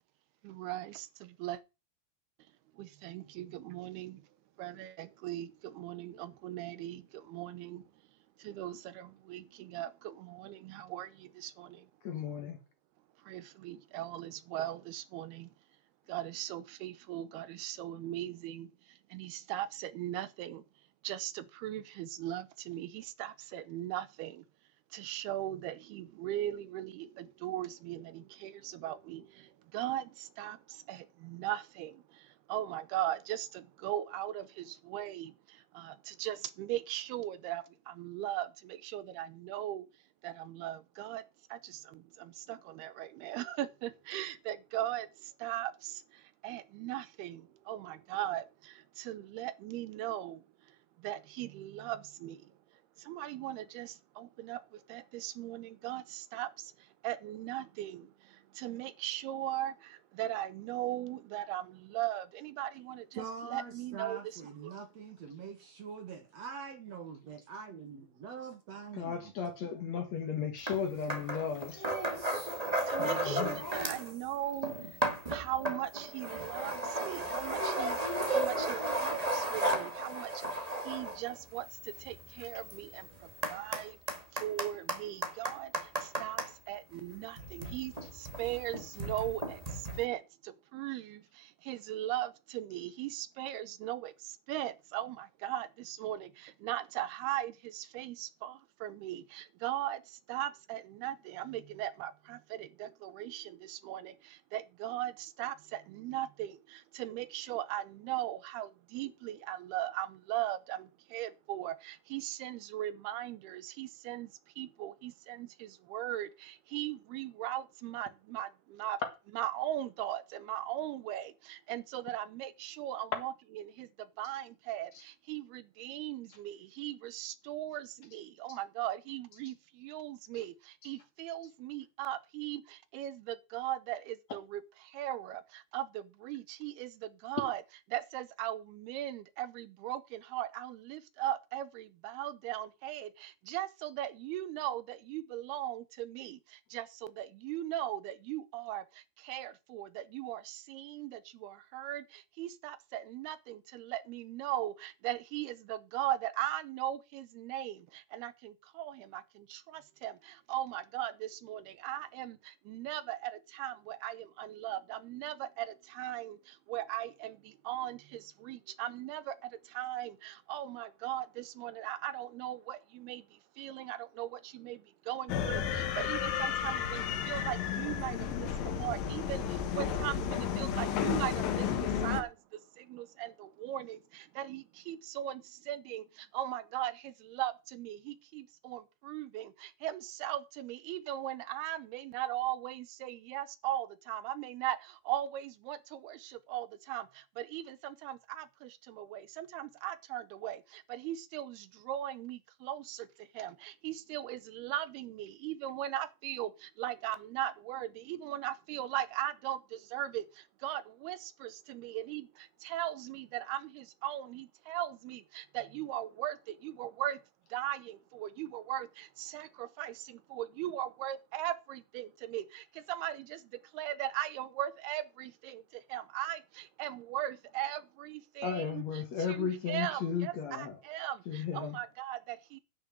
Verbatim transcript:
Rise to bless. We thank you. Good morning, Brother Eckley. Good morning, Uncle Natty. Good morning to those that are waking up. Good morning. How are you this morning? Good morning. Prayerfully, all is well this morning. God is so faithful. God is so amazing. And He stops at nothing just to prove His love to me. He stops at nothing to show that He really, really adores me and that He cares about me. God stops at nothing. Oh my God, just to go out of His way uh, to just make sure that I, I'm loved, to make sure that I know that I'm loved. God, I just, I'm, I'm stuck on that right now. That God stops at nothing. Oh my God, to let me know that He loves me. Somebody want to just open up with that this morning? God stops at nothing to make sure that I know that I'm loved. Anybody want to just God let me know this morning? Nothing to make sure that I know that I am loved by Him. God stops at nothing to make sure that I'm loved. Yes. To make sure that I know how much He loves me, how much He, how much He cares for me, how much He just wants to take care of me and provide for me. God stops at nothing. He spares no expense to prove His love to me. He spares no expense, oh my God, this morning, not to hide His face far from me. God stops at nothing. I'm making that my prophetic declaration this morning, that God stops at nothing to make sure I know how deeply I love. I'm loved. I'm cared for. He sends reminders. He sends people. He sends His word. He reroutes my my my my own thoughts and my own way, and so that I make sure I'm walking in His divine path. He redeems me. He restores me. Oh my God. He refuels me. He fills me up. He is the God that is the repairer of the breach. He is the God that says, I'll mend every broken heart. I'll lift up every bowed down head, just so that you know that you belong to me, just so that you know that you are cared for, that you are seen, that you are heard. He stops at nothing to let me know that He is the God, that I know His name and I can call Him, I can trust Him. Oh my God, this morning, I am never at a time where I am unloved. I'm never at a time where I am beyond His reach. I'm never at a time, oh my God, this morning, I, I don't know what you may be feeling. I don't know what you may be going through, but even sometimes when you feel like you might have missed the mark, even when times when it feels like you might have missed the signs, the signals, and the warnings, that He keeps on sending, oh my God, His love to me. He keeps on proving Himself to me, even when I may not always say yes all the time. I may not always want to worship all the time, but even sometimes I pushed Him away. Sometimes I turned away, but He still is drawing me closer to Him. He still is loving me, even when I feel like I'm not worthy, even when I feel like I don't deserve it. God whispers to me and He tells me that I'm His own. He tells me that you are worth it. You were worth dying for. You were worth sacrificing for. You are worth everything to me. Can somebody just declare that I am worth everything to Him? I am worth everything, I am worth to everything Him. To yes, God. I am. Oh my God, that He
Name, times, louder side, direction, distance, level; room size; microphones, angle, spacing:
voice 1, 0.5-1.1 1.4-1.6 2.8-4.2 4.6-5.5 5.7-7.0 7.3-7.8 8.4-11.1 11.4-11.7 13.3-15.5 16.1-18.7 19.1-20.6 21.0-24.4 24.9-29.2 29.7-30.0 30.4-30.6 30.9-31.9 32.5-33.5 33.8-35.3 35.8-39.8 40.2-41.2 42.5-45.1 45.4-45.9 46.4-47.4 47.7-48.4 49.0-50.4 51.0-52.4 53.1-54.6 54.9-56.5 57.0-58.0 58.6-59.7 60.2-61.7 61.9-63.2 63.5-64.2 72.9-74.7 75.3-76.7 77.0-78.0 78.3-78.7 79.0-80.3 80.9-81.6 82.1-83.0 83.5-83.9 84.4-85.7 86.2-86.4 86.7-87.9 88.4-89.6 90.0-90.2 90.7-91.2 91.7-94.1 94.5-96.3 96.6-100.0 100.3-104.1 104.5-106.5 107.0-110.8 111.1-114.3 114.6-119.0 119.3-123.9 124.2-124.9 125.3-129.5 129.8-130.5 130.9-132.6 132.9-134.6 134.9-135.4 135.7-136.9 137.2-137.6 137.9-146.4 146.7-148.8 149.3-152.0 152.4-157.8 158.1-159.2 159.5-159.6 160.0-160.1 160.5-162.4 162.7-165.7 165.9-166.4 166.7-167.4 167.7-169.3 169.8-173.2 173.6-174.8 175.1-178.5 178.8-179.4 179.8-181.7 182.0-182.3 182.9-184.0 184.4-185.4 185.7-186.0 186.3-189.5 189.8-194.8 195.1-197.0 197.4-198.7 199.0-200.6 200.9-203.1 203.4-206.5 206.8-210.2 210.6-212.3 212.6-216.4 216.6-217.2 217.5-219.9 220.3-222.6 222.9-223.4 223.7-225.6 225.9-226.4 226.8-228.8 229.3-231.2 231.5-232.6, right 13 dB, 85° right, 2.9 m, -38 dB
voice 2, 12.0-12.6 69.0-71.8 73.0-73.6 228.4-230.7 231.3-231.8, left 7 dB, 55° left, 2.4 m, -35 dB
voice 3, 63.2-69.3, right 6 dB, 55° right, 2.2 m, -44 dB
sound 1, 70.7-70.8 71.1-74.1 74.4-86.5 87.3-90.0, right 1 dB, 30° right, 0.7 m, -35 dB
sound 2, 175.3-182.2, left 8 dB, 70° left, 2.8 m, -32 dB
10.5 x 6.4 x 7.5 m
omnidirectional pair, 4.4 m